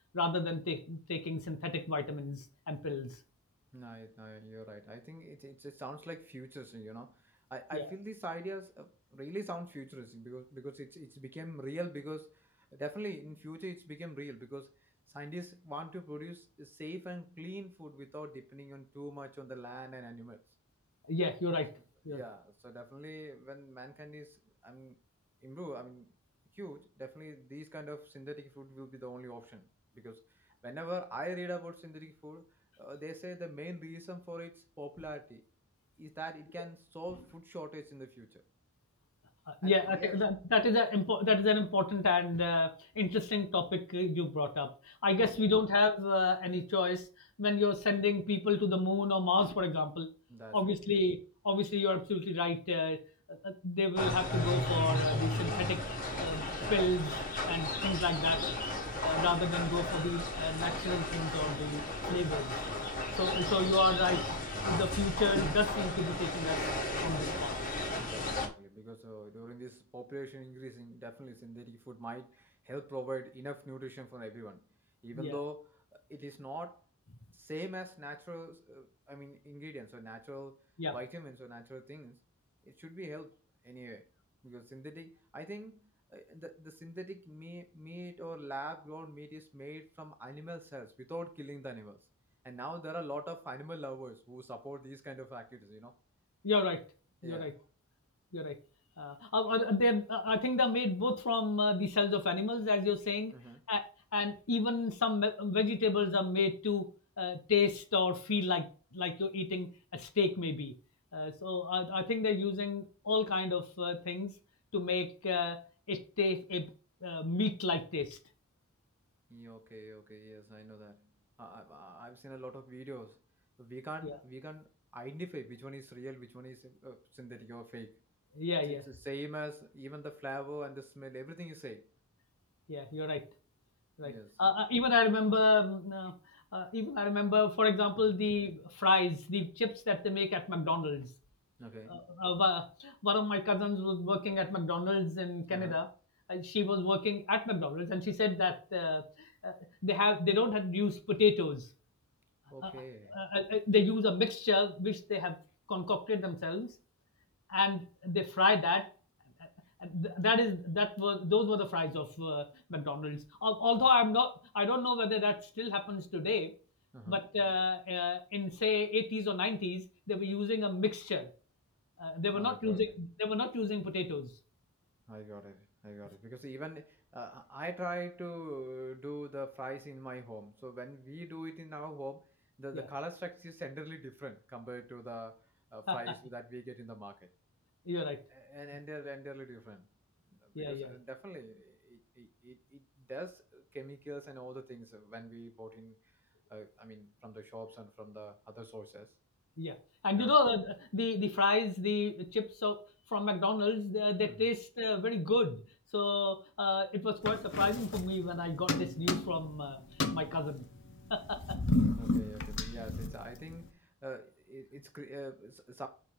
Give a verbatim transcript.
rather than take, taking synthetic vitamins and pills. No, no, you're right. I think it, it just sounds like futurism, you know. I, I Yeah. feel these ideas uh, really sound futuristic because because it's it's become real because definitely in future it's become real because scientists want to produce safe and clean food without depending on too much on the land and animals. Yeah, you're right. Yeah. Yeah, so definitely when mankind is I mean improve, I mean huge, definitely these kind of synthetic food will be the only option because whenever I read about synthetic food, uh, they say the main reason for its popularity is that it can solve food shortage in the future. Uh, And yeah, okay, yes, that, that is a impo- that is an important and uh, interesting topic uh, you brought up. I guess we don't have uh, any choice when you're sending people to the moon or Mars, for example. that's true. Obviously, obviously, you're absolutely right. Uh, uh, they will have to go for uh, the synthetic uh, pills and things like that, uh, rather than go for the uh, natural things or the flavors. So, so you are right. The future does seem to be taking us on this path. Definitely, because uh, during this population increasing, definitely synthetic food might help provide enough nutrition for everyone, even Yeah, though uh, it is not same as natural. Uh, I mean, ingredients or natural yeah. vitamins or natural things. It should be help anyway because synthetic. I think uh, the the synthetic meat, meat or lab grown meat is made from animal cells without killing the animals. And now there are a lot of animal lovers who support these kind of activities. You know. You're right. You're Yeah. right. You're right. Uh, uh, uh, they, uh, I think they're made both from uh, the cells of animals, as you're saying, Mm-hmm. uh, and even some ve- vegetables are made to uh, taste or feel like like you're eating a steak, maybe. Uh, so I, I think they're using all kind of uh, things to make uh, it taste a uh, meat-like taste. Yeah, okay, okay, yes, I know that. I, I, I've seen a lot of videos. We Yeah, can't we can't identify which one is real, which one is uh, synthetic or fake. yeah, It's, it's yeah, the same as even the flavor and the smell, everything is same. yeah. You're right. Right. Yes, Uh, uh, even I remember, um, uh, uh, even I remember, for example, the fries, the chips that they make at McDonald's. Uh, okay. uh, wa- One of my cousins was working at McDonald's in Uh-huh. Canada. And she was working at McDonald's, and she said that uh, uh, they have they don't have use potatoes. Uh, uh, Okay. uh, uh, they use a mixture which they have concocted themselves, and they fry that. And th- that is that was those were the fries of uh, McDonald's. Al- Although I'm not, I don't know whether that still happens today. Uh-huh. But uh, uh, in say eighties or nineties, they were using a mixture. Uh, they were I not got it. using they were not using potatoes. I got it. I got it. Because even uh, I try to do the fries in my home. So when we do it in our home, the, the Yeah, color structure is entirely different compared to the uh, fries that we get in the market. you're right. And, and they're entirely different. Yeah, Because yeah, uh, definitely it, it, it, it does chemicals and all the things when we bought in, uh, I mean, from the shops and from the other sources. yeah. And you Yeah. know uh, the the fries, the chips of, from McDonald's, they, they Mhm. taste uh, very good. So uh, it was quite surprising to me when I got this news from uh, my cousin. Okay, okay. Yes, it's, I think uh, it, it's cre- uh, s- so-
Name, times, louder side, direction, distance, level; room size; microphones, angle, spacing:
voice 1, 0.1-3.1 7.7-7.9 21.1-21.7 22.0-22.2 39.5-42.7 42.9-47.0 47.4-50.1 50.5-51.2 51.4-53.0 53.3-55.8 56.2-57.1 57.5-58.4 59.0-61.8 62.1-62.6 63.2-64.4 64.6-66.7 67.0-67.5 75.1-75.4 80.8-80.9 96.4-96.8 97.2-97.5 98.3-98.5 99.0-103.3 103.7-103.8 104.1-106.8 107.2-108.7 108.9-110.7 111.1-114.3 114.7-115.6 115.9-116.6 117.0-118.2 124.0-124.2 128.3-128.8 132.7-133.2 134.0-134.1 134.4-136.1 136.5-141.1 141.9-145.9 146.3-149.6 149.8-151.7 152.6-152.7 153.1-155.4 155.7-156.7 157.5-158.9 159.8-166.5 167.1-171.3 172.0-174.3 182.7-182.8 185.9-186.0 187.8-188.2 190.5-190.9 199.6-199.7 200.0-202.8 203.1-205.6 205.9-209.8 210.1-210.6 211.1-211.4, left 3 dB, 75° left, 1.3 m, -31 dB
voice 2, 3.7-14.7 15.1-20.4 22.1-25.0 25.4-26.1 26.5-32.4 32.8-35.4 36.0-38.4 39.6-40.2 45.2-45.5 50.3-51.0 58.4-58.7 63.3-63.8 68.0-74.6 75.0-76.8 77.3-80.5 80.9-82.2 82.6-83.3 83.6-84.0 84.4-92.1 92.4-95.9 97.2-97.5 103.3-103.6 119.3-121.1 121.4-123.2 123.6-128.0 128.7-131.9 134.0-134.4 138.1-138.2 141.6-142.0 145.5-145.8 152.5-153.2 166.9-167.2 172.3-172.9 175.1-182.2 182.6-185.4 185.7-187.3 188.3-189.9 190.3-195.9 196.5-199.2 200.1-200.3 204.3-204.5 211.8-215.9, right 1 dB, 10° right, 1.0 m, -45 dB
sound 1, 54.0-68.5, left 2 dB, 40° left, 1.6 m, -35 dB
sound 2, 207.2-208.4 208.7-209.6 209.9-213.7, left 2 dB, 55° left, 0.9 m, -33 dB
6.7 x 4.5 x 4.8 m
head